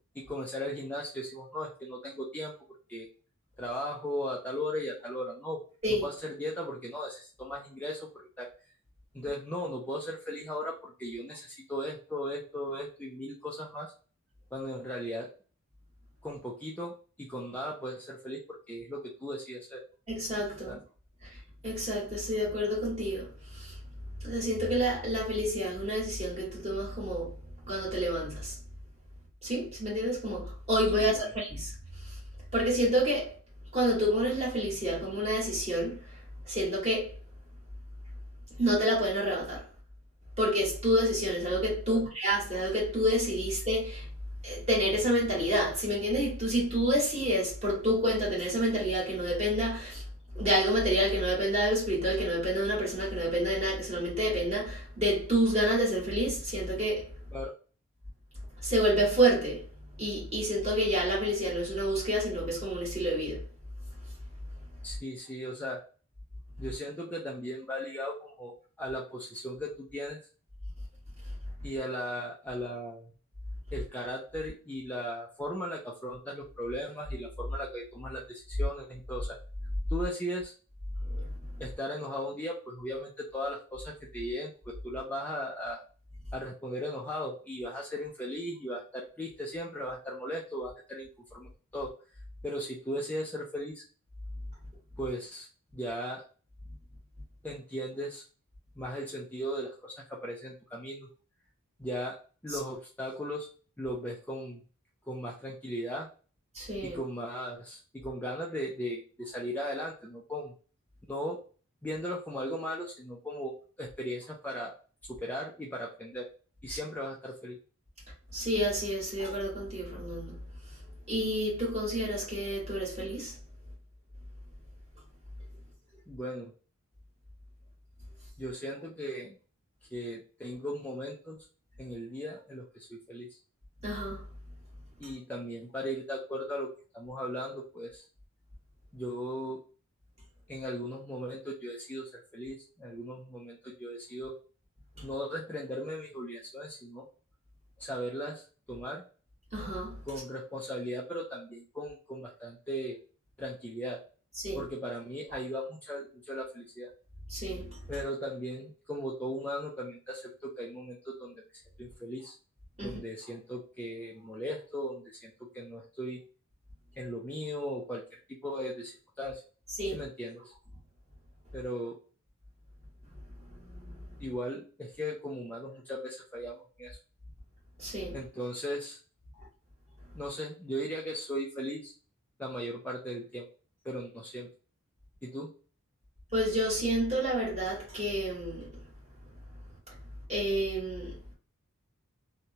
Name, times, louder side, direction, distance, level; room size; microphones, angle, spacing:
voice 1, 0.1-2.5 2.9-3.1 3.6-5.6 5.9-8.5 9.1-13.9 14.5-15.3 16.2-19.8 20.7-20.8 31.0-31.1 41.9-42.0 57.3-57.5 64.8-65.8 66.6-70.2 71.6-73.1 73.7-79.4 79.9-80.5 81.6-85.8 86.3-91.9 92.4-93.8 95.0-96.2 97.4-98.2 98.8-101.1 101.8-103.5 103.8-104.6 105.1-106.1 106.8-110.5 111.1-111.4 111.8-114.7 115.1-116.3 116.6-117.6 126.1-126.5 128.4-129.4 129.9-131.5 131.8-133.4 135.0-136.7 136.9-138.1 138.9-139.6 140.5-144.3 145.0-147.1 147.8-149.0 150.1-153.0 153.4-154.0 154.5-156.9 157.9-161.4 161.8-162.4 162.8-166.2 167.0-169.4 169.9-170.5 171.5-172.0 174.2-177.0 178.1-179.0 180.1-181.9 182.4-183.5 183.8-184.5 185.2-185.5, equal, 5° left, 0.4 m, -37 dB
voice 2, 20.1-20.8 21.6-23.7 24.2-27.3 27.6-28.6 29.4-31.7 32.5-33.3 33.7-36.0 36.5-37.1 38.6-39.6 40.4-44.1 44.4-50.0 50.3-57.1 58.6-59.6 60.0-63.4 81.2-81.3 106.5-107.0 116.7-116.8 118.3-120.4 121.1-123.3 133.8-134.2 145.0-145.1 149.5-150.0 154.4-154.6 157.3-157.7 162.8-163.0 169.8-170.0 173.6-173.9 177.8-178.2 186.3-188.8 190.3-191.1, equal, 30° right, 1.5 m, -29 dB
2.9 x 2.1 x 2.7 m
head